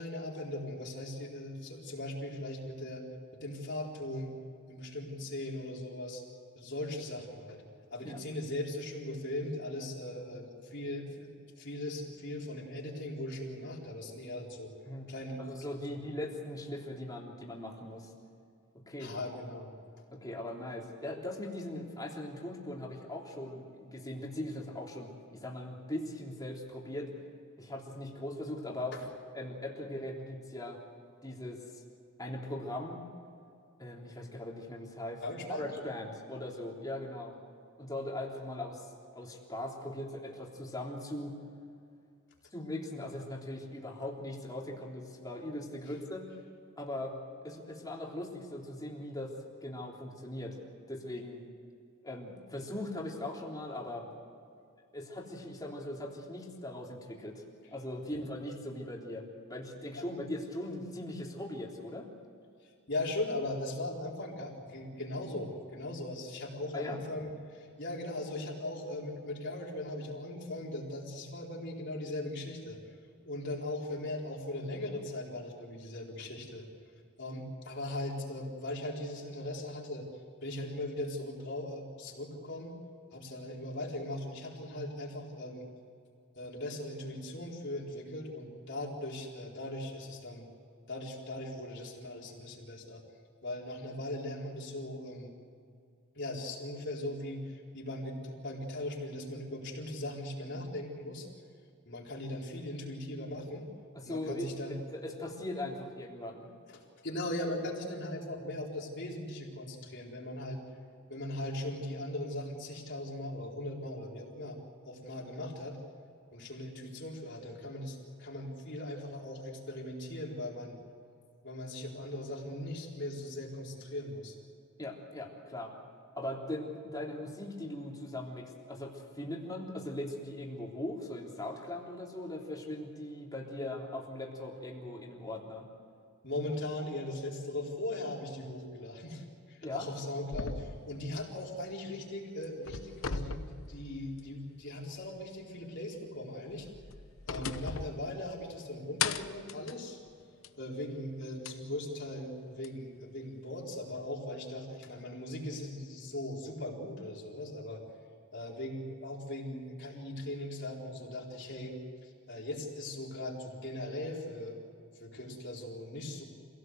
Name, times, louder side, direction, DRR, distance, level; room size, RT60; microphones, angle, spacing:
voice 1, 0.0-3.0 3.3-4.3 4.7-6.2 6.5-7.6 7.9-14.7 15.1-15.5 19.0-19.7 28.9-29.0 35.2-35.7 58.1-58.2 59.9-60.0 62.9-72.8 73.2-76.7 77.2-80.1 80.4-82.8 83.1-85.7 86.4-90.5 90.9-93.0 93.4-95.3 96.1-101.3 101.8-103.7 104.0-104.8 106.7-110.6 111.1-114.6 114.8-115.8 116.3-120.8 121.4-124.4 136.2-146.7 147.3-150.0 150.6-157.8 158.3-161.8 162.0-164.6 165.0-166.2, left 1 dB, 60° left, -2 dB, 4.3 m, -39 dB
voice 2, 15.4-18.1 18.9-19.2 20.1-27.1 27.6-29.0 29.3-30.8 31.2-31.8 32.2-33.0 33.8-35.2 35.5-37.3 37.8-41.4 42.5-46.3 46.8-47.2 47.4-49.3 49.6-50.6 50.9-51.4 52.0-54.1 54.9-57.4 57.7-62.1 66.7-67.0 103.9-106.5 124.8-125.7 126.1-135.7 139.6-139.9, left 1 dB, 20° left, -2 dB, 3.5 m, -40 dB
sound 1, 140.3-142.1 142.4-144.5 144.8-144.9 146.5-148.6 149.0-150.7 151.5-151.6 152.6-152.7, left 5 dB, 75° left, 0.9 m, -39 dB
27.0 x 17.5 x 8.0 m, 2.3 s
head